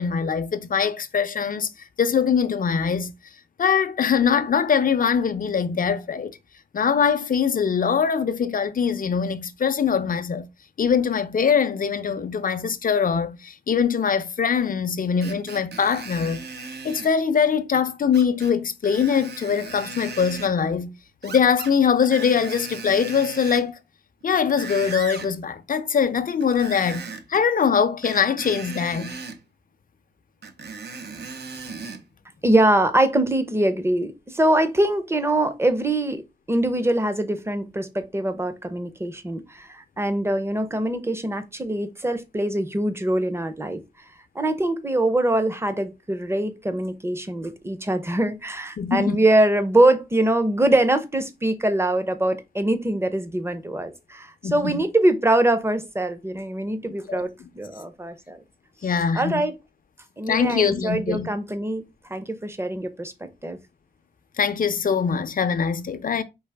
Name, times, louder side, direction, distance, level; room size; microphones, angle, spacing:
voice 1, 0.0-3.1 3.6-6.3 6.7-10.5 10.8-16.4 16.8-20.9 21.2-23.8 24.2-27.0 27.3-29.1 48.8-49.2 54.4-54.8 57.1-57.2 58.8-59.4 60.3-61.3 64.4-66.2, left 6 dB, 50° left, 0.6 m, -22 dB
Screech, 15.2-17.1 18.1-18.5 18.8-20.5 21.2-21.7 22.0-23.7 24.2-25.3 26.4-27.4 28.0-29.4 30.4-32.0 32.6-32.7, right 4 dB, 70° right, 0.7 m, -37 dB
voice 2, 32.4-36.2 36.5-43.8 44.3-58.4 59.1-59.5 60.2-61.8 62.1-63.1 63.4-63.6, right 1 dB, 15° right, 0.7 m, -23 dB
4.7 x 3.3 x 3.3 m
wide cardioid pair, 110°, 18 cm